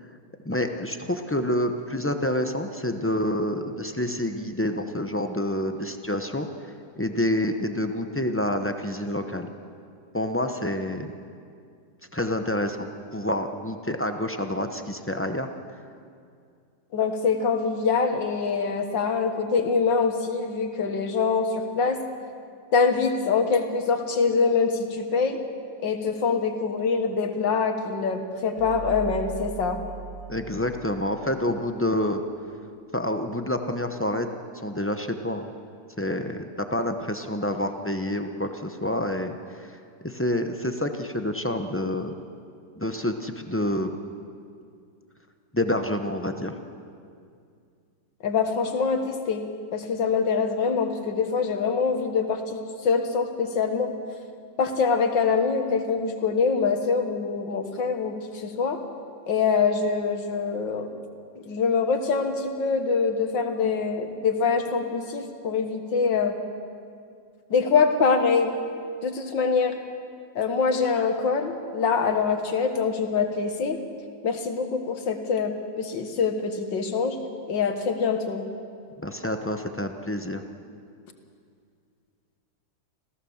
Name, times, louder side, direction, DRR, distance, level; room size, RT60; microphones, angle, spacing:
voice 1, 0.4-6.5 7.0-9.5 10.1-11.1 12.1-15.5 30.3-32.2 32.9-34.3 34.6-35.5 36.0-39.7 40.0-42.1 42.8-43.9 45.5-46.6 79.0-80.4, left 1 dB, 20° left, 6 dB, 0.3 m, -28 dB
voice 2, 16.9-22.0 22.7-25.4 25.8-29.8 48.2-49.4 49.7-53.9 54.6-58.8 59.3-60.9 61.5-66.4 67.5-68.5 69.0-69.8 70.4-73.8 74.2-77.2 77.5-78.5, left 5 dB, 75° left, 6 dB, 2.2 m, -24 dB
sound 1, 28.4-31.6, right 5 dB, 10° right, 2.1 m, -39 dB
27.5 x 16.0 x 7.2 m, 2.3 s
omnidirectional pair, 2.1 m